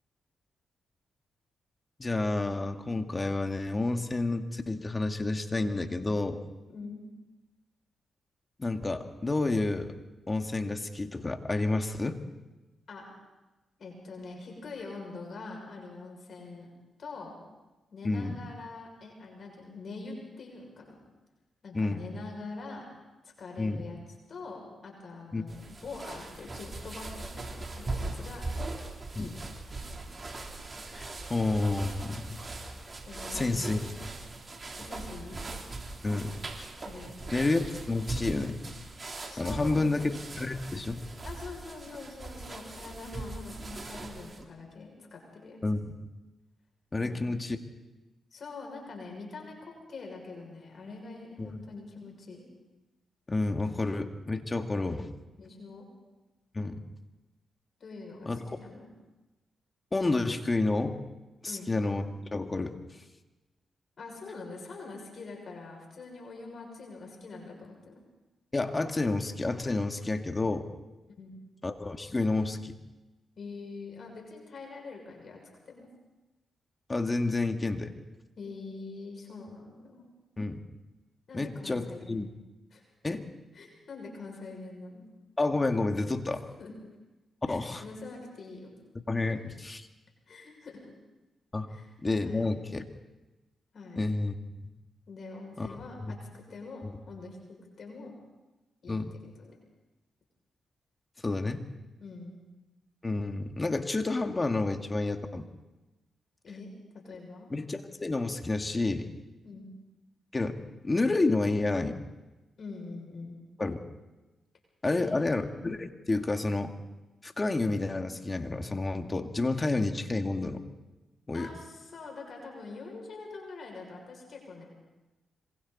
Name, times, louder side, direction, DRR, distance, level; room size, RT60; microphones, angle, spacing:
voice 1, 2.0-6.4 8.6-10.0 10.3-12.2 18.0-18.4 21.7-22.0 23.6-23.8 25.3-25.4 29.1-29.3 30.9-32.4 33.3-34.1 36.0-36.3 37.3-38.6 39.4-41.0 45.6-45.9 46.9-47.6 51.4-51.5 53.3-55.1 56.5-56.8 58.3-58.4 59.9-61.0 61.4-62.1 62.3-62.7 68.5-70.7 71.6-72.8 76.9-77.9 80.4-80.6 81.3-82.3 83.0-83.2 85.4-86.4 87.5-87.8 89.1-89.9 91.5-91.7 92.0-92.9 94.0-94.4 95.6-95.8 96.1-96.2 96.8-96.9 98.9-99.1 101.2-101.6 103.0-105.5 107.5-109.1 110.3-110.5 110.8-112.0 113.6-113.8 114.8-116.7 117.2-120.6 121.3-121.5, left 2 dB, 30° left, 6 dB, 2.0 m, -30 dB
voice 2, 6.7-7.0 12.9-13.0 13.8-16.7 17.0-17.3 17.9-21.0 21.6-22.9 23.2-24.0 24.3-28.5 29.1-29.3 33.1-34.0 34.8-35.4 36.8-37.4 39.3-39.9 41.2-45.6 47.0-47.4 48.3-52.4 55.4-55.8 57.8-58.9 61.4-61.7 64.0-68.0 71.2-71.3 73.4-75.4 75.6-75.9 78.4-80.1 81.3-82.2 82.7-82.8 83.5-85.0 86.6-86.7 87.5-88.7 90.3-90.8 91.7-91.9 92.2-92.5 93.7-94.0 95.1-98.1 98.8-99.5 102.0-102.4 106.4-106.7 107.0-107.5 109.4-109.7 112.6-113.4 114.9-115.5 121.3-124.6, left 3 dB, 60° left, 1 dB, 6.7 m, -44 dB
sound 1, 25.5-44.4, right 2 dB, 40° right, 3.7 m, -40 dB
26.0 x 23.5 x 4.3 m, 1.1 s
supercardioid pair, 50°, 0 cm